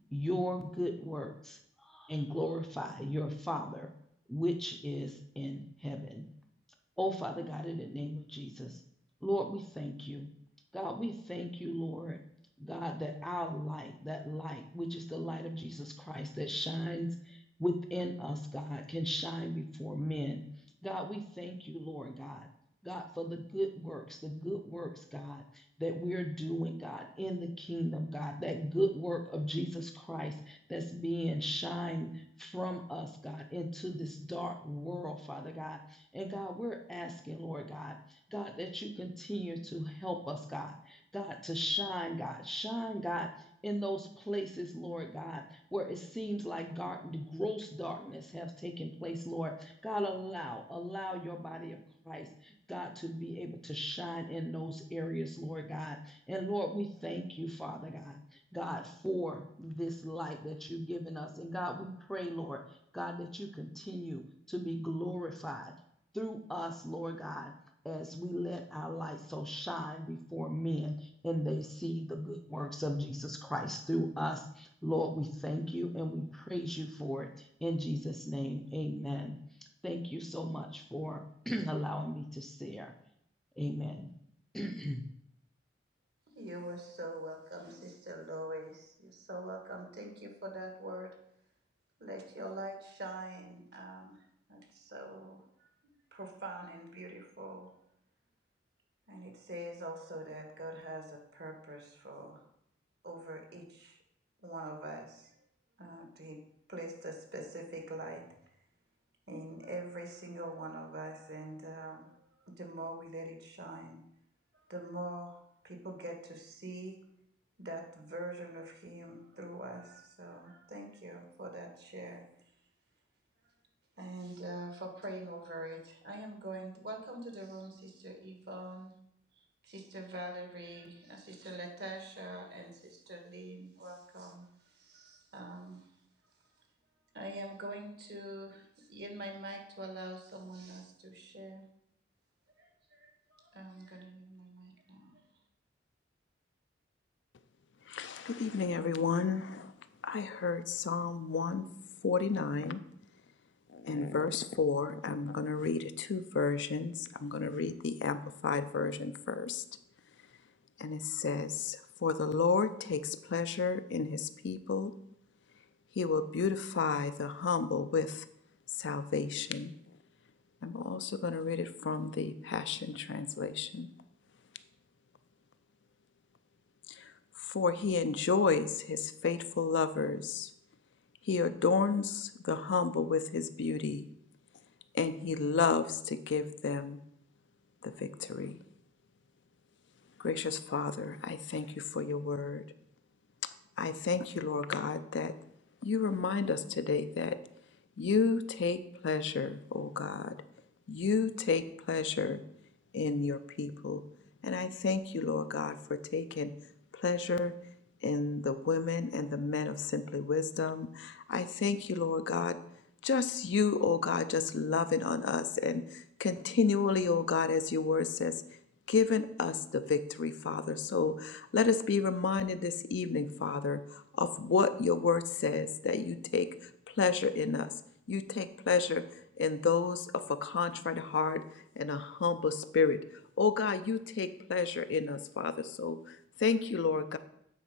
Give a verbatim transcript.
your good works and glorify your Father which is in heaven. Oh, Father God, in the name of Jesus, Lord, we thank you. God, we thank you, Lord, God, that our light, that light, which is the light of Jesus Christ that shines within us, God, can shine before men. God, we thank you, Lord God, God, for the good works, the good works, God, that we're doing, God, in the kingdom, God, that good work of Jesus Christ that's being shined from us, God, into this dark world, Father God. And God, we're asking, Lord God, God, that you continue to help us, God, God, to shine, God, shine, God, in those places, Lord God, where it seems like dark, gross darkness has taken place, Lord. God, allow, allow your body of Christ, God, to be able to shine in those areas, Lord God. And Lord, we thank you, Father God, God, for this light that you've given us. And God, we pray, Lord, God, that you continue to be glorified through us, Lord God, as we let our light so shine before men and they see the good works of Jesus Christ through us. Lord, we thank you and we praise you for it. In Jesus' name, amen. Thank you so much for allowing me to share. Amen. You were so welcome, Sister Lois. You're so welcome. Thank you for that word. Let your light shine. Um, that's so profound and beautiful. And it says also that God has a purpose for over each one of us. Uh, he placed a specific light in every single one of us, and um, the more we let it shine, the more people get to see that version of Him through us. So thank you for that share and uh, for praying over it. I am going, welcome to the room, Sister Yvonne, Sister Valerie, uh, Sister Latasha, and Sister Lynn. Welcome. Um, I am going to yield my mic to allow someone else to share. I'm going to yield my mic now. Good evening, everyone. I heard Psalm one forty-nine and verse four. I'm going to read two versions. I'm going to read the Amplified version first. And it says, "For the Lord takes pleasure in his people. He will beautify the humble with salvation." I'm also going to read it from the Passion Translation. "For he enjoys his faithful lovers. He adorns the humble with his beauty, and he loves to give them the victory." Gracious Father, I thank you for your word. I thank you, Lord God, that you remind us today that you take pleasure, oh God, you take pleasure in your people. And I thank you, Lord God, for taking pleasure in the women and the men of Simply Wisdom. I thank you, Lord God, just you, oh God, just loving on us and continually, oh God, as your word says, giving us the victory, Father. So let us be reminded this evening, Father, of what your word says, that you take pleasure in us. You take pleasure in those of a contrite heart and a humble spirit. Oh God, you take pleasure in us, Father. So thank you, Lord God.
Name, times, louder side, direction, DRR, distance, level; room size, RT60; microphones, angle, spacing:
voice 1, 0.1-3.9 4.3-6.3 7.0-8.8 9.2-10.3 10.7-12.2 12.6-20.5 20.8-22.5 22.8-43.3 43.6-62.6 62.9-65.7 66.1-67.5 67.8-79.4 79.8-82.9 83.6-84.1 84.5-85.0, equal, ahead, 3 dB, 0.5 m, -37 dB
voice 2, 86.3-91.1 92.0-94.2 94.5-95.4 96.1-97.7 99.1-102.4 103.0-104.0 104.4-105.3 105.8-106.4 106.7-108.3 109.3-112.1 112.4-114.0 114.5-117.0 117.6-122.2 124.0-128.9 129.4-135.9 137.1-141.6 142.6-145.2, right 1 dB, 60° right, 3 dB, 1.5 m, -44 dB
voice 3, 147.9-149.7 150.0-151.6 152.0-152.8 153.7-159.6 160.8-164.9 166.0-168.3 168.7-169.8 170.6-173.9 176.9-180.5 181.2-184.1 184.9-187.0 187.8-188.6 190.2-192.6 193.4-195.3 195.8-197.4 198.0-200.4 200.9-202.4 202.9-204.0 204.4-206.5 206.9-207.5 208.0-212.6 213.0-218.6 218.9-227.7 228.1-237.2, left 5 dB, 75° left, 12 dB, 0.4 m, -31 dB
8.7 x 4.1 x 5.3 m, 0.72 s
head